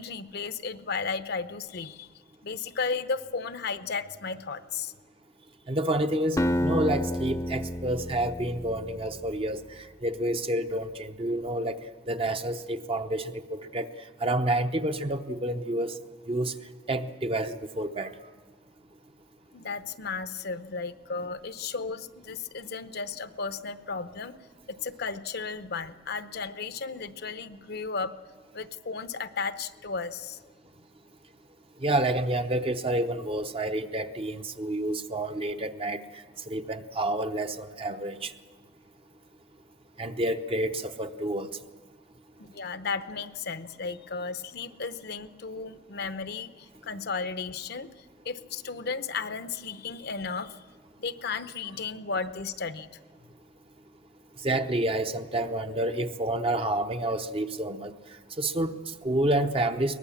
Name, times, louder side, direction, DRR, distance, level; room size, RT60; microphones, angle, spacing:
voice 1, 0.0-2.1 2.4-4.9 19.5-24.4 24.7-28.1 28.5-30.4 42.4-47.9 48.2-50.6 51.0-52.9, left 4 dB, 55° left, 11 dB, 0.8 m, -34 dB
voice 2, 5.7-9.6 10.0-11.8 12.1-13.9 14.2-16.0 16.3-16.5 16.9-18.1 31.8-38.3 40.0-41.5 54.4-58.0 58.4-60.0, right 1 dB, 30° right, 7 dB, 0.8 m, -29 dB
Acoustic guitar, 6.4-9.4, left 1 dB, 15° left, 0.6 m, -30 dB
23.0 x 19.5 x 7.2 m, 1.4 s
head